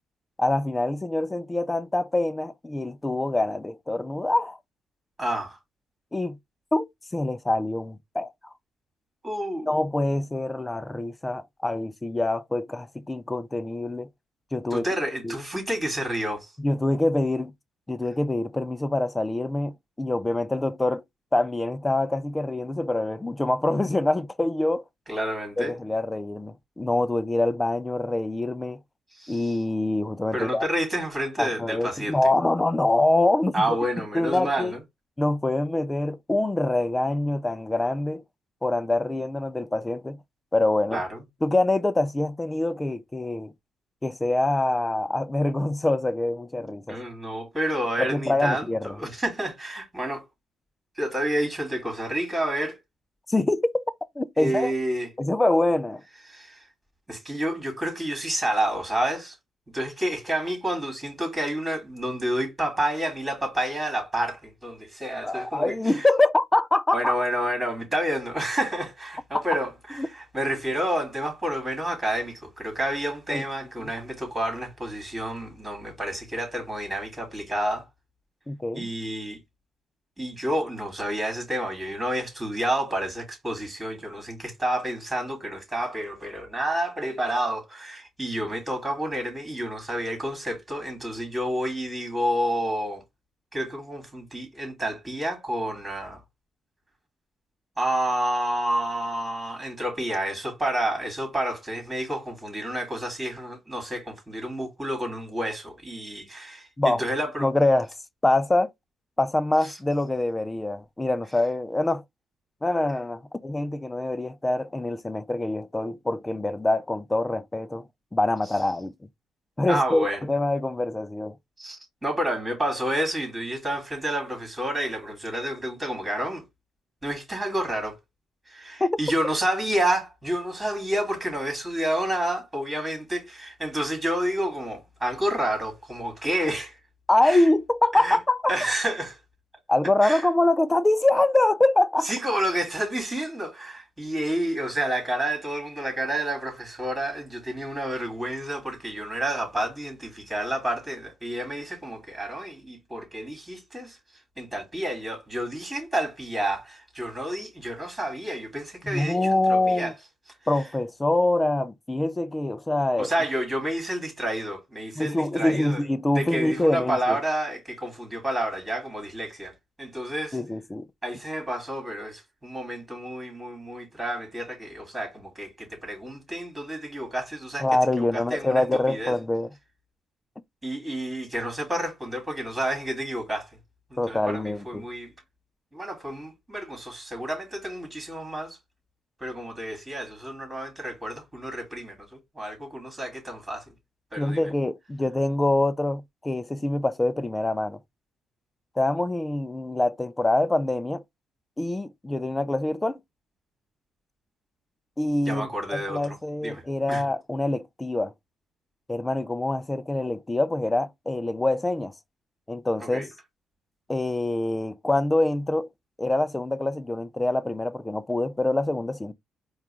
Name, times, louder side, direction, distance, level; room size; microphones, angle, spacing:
voice 1, 0.4-4.6 6.1-6.4 6.7-6.9 7.1-8.3 9.7-14.1 14.5-14.9 15.2-15.4 16.6-17.5 17.9-19.7 20.0-21.0 21.3-24.8 25.6-28.8 29.3-30.7 31.4-33.8 34.1-34.7 35.2-38.2 38.6-40.2 40.5-41.0 41.4-43.5 44.0-47.0 48.0-49.0 53.3-53.8 54.2-54.7 55.2-56.0 65.2-67.2 70.0-70.1 73.3-73.4 73.8-73.9 78.5-78.9 106.8-107.1 107.4-107.9 108.2-108.7 109.2-112.0 112.6-117.8 118.1-118.9 119.6-121.4 128.8-129.0 137.1-138.5 139.7-142.1 158.8-159.9 160.5-163.1 165.0-167.2 170.3-170.9 177.6-179.5 184.0-184.8 194.2-197.8 198.8-201.0 201.6-203.0 205.0-208.1 208.9-211.9 212.5-213.1 213.9-215.7 216.0-219.1, left 2 dB, 15° left, 0.4 m, -25 dB
voice 2, 5.2-5.6 9.2-9.8 14.7-16.5 25.1-25.8 29.1-29.6 30.3-32.2 33.5-34.8 40.9-41.2 46.6-50.2 51.0-52.8 54.4-55.1 56.3-56.6 57.1-59.4 59.7-66.1 66.9-77.8 78.7-79.4 80.2-93.0 93.5-96.2 97.8-107.5 109.6-109.7 119.7-120.2 121.6-126.4 127.0-128.0 128.5-136.8 137.2-137.4 137.9-138.2 138.5-139.2 140.0-140.3 142.0-154.0 154.4-159.9 163.0-165.8 166.1-169.5 169.8-170.4 171.0-177.6 178.0-179.1 180.6-183.5 183.9-185.1 185.7-188.6 189.2-192.0 192.3-193.7 194.1-194.5 205.3-206.6 206.9-207.0 212.8-213.1, right 1 dB, 15° right, 2.7 m, -29 dB
4.5 x 2.4 x 3.6 m
cardioid pair, 90°, 0 cm